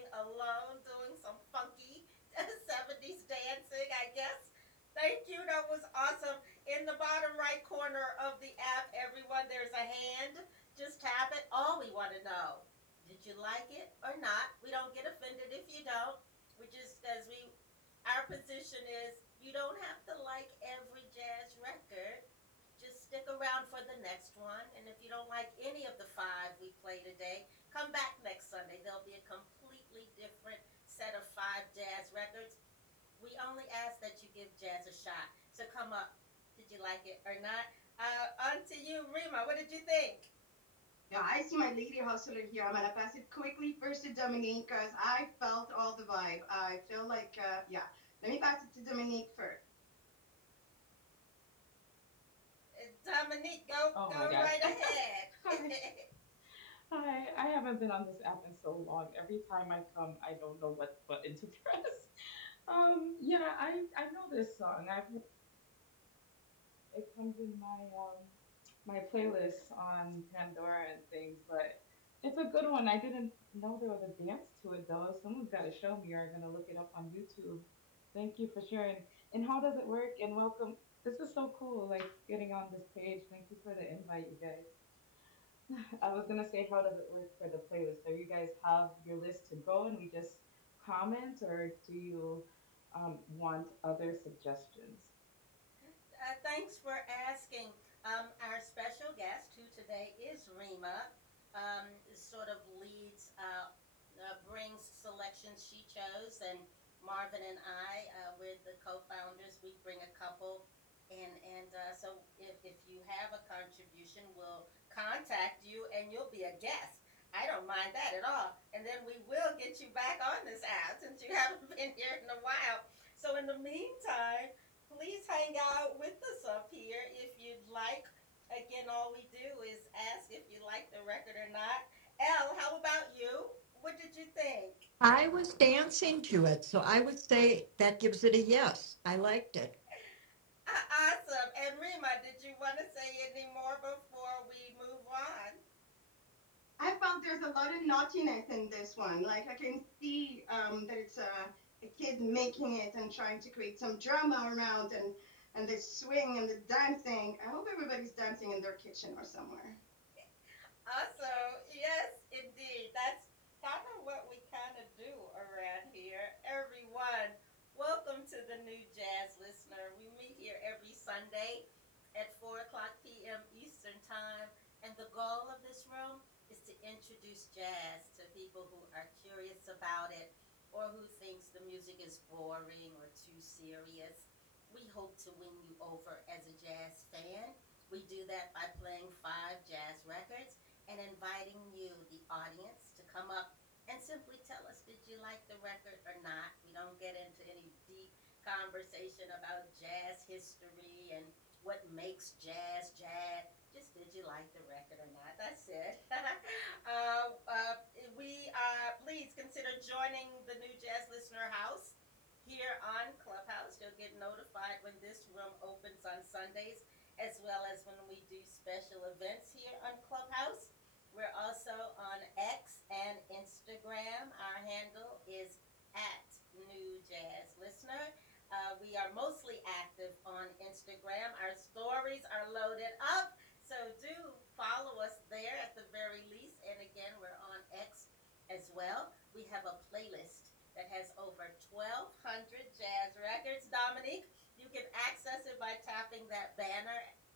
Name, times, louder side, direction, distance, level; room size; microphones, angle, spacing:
voice 1, 0.0-12.6 13.0-16.1 16.6-17.5 18.0-19.1 19.4-22.2 22.8-30.6 30.9-32.5 33.2-36.1 36.7-40.2 52.7-55.2 55.5-55.9 95.8-101.1 101.5-103.7 104.1-106.6 107.0-110.6 111.1-114.6 114.9-128.0 128.5-134.7 139.9-140.2 140.7-145.6 160.2-163.1 163.6-167.3 167.7-171.6 172.1-174.5 174.8-176.2 176.6-180.2 180.7-184.1 184.7-187.5 187.9-190.5 190.9-192.7 193.1-193.4 193.9-198.1 198.4-201.3 201.6-203.4 203.7-211.9 212.4-220.6 221.1-225.5 225.9-226.2 226.5-238.0 238.5-239.1 239.3-240.4 240.7-247.1, left 2 dB, 5° right, 0.9 m, -43 dB
voice 2, 41.1-47.9 48.2-49.5 146.8-151.5 152.0-159.8, left 1 dB, 90° left, 1.2 m, -38 dB
voice 3, 54.0-54.9 55.4-55.7 56.5-61.4 61.7-65.2 66.9-68.3 68.9-71.8 72.2-73.3 73.5-77.6 78.1-79.0 79.3-80.7 81.0-84.7 85.7-90.3 90.8-92.4 92.9-95.0, left 4 dB, 55° left, 0.4 m, -39 dB
voice 4, 135.0-139.7, right 5 dB, 80° right, 0.4 m, -30 dB
3.1 x 2.3 x 2.2 m
head